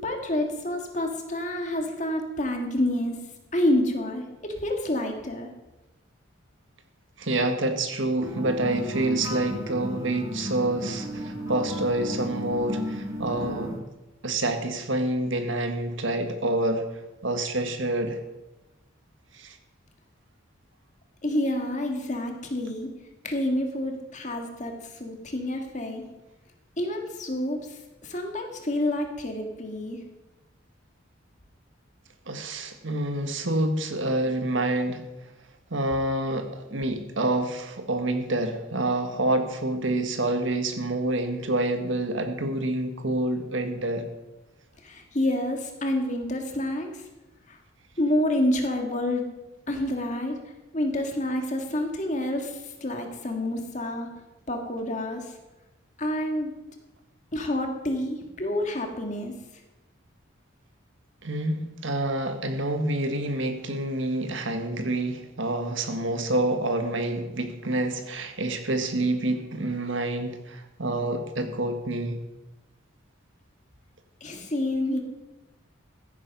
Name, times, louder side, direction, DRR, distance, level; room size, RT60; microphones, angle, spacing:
voice 1, 0.0-3.1 3.5-5.5 21.2-22.9 23.2-26.0 26.8-30.0 44.8-47.0 47.5-47.6 48.0-49.2 49.7-50.4 50.7-54.1 54.5-55.3 56.0-56.5 57.3-59.3 74.2-75.0, left 1 dB, 35° left, 3 dB, 1.8 m, -28 dB
voice 2, 7.2-13.7 14.2-16.8 17.2-18.2 19.3-19.6 32.3-35.0 35.7-44.1 61.2-72.2, right 2 dB, 65° right, 6 dB, 1.6 m, -27 dB
sound 1, 8.2-13.8, equal, 15° right, 2.1 m, -34 dB
15.5 x 9.2 x 5.4 m, 1.0 s
head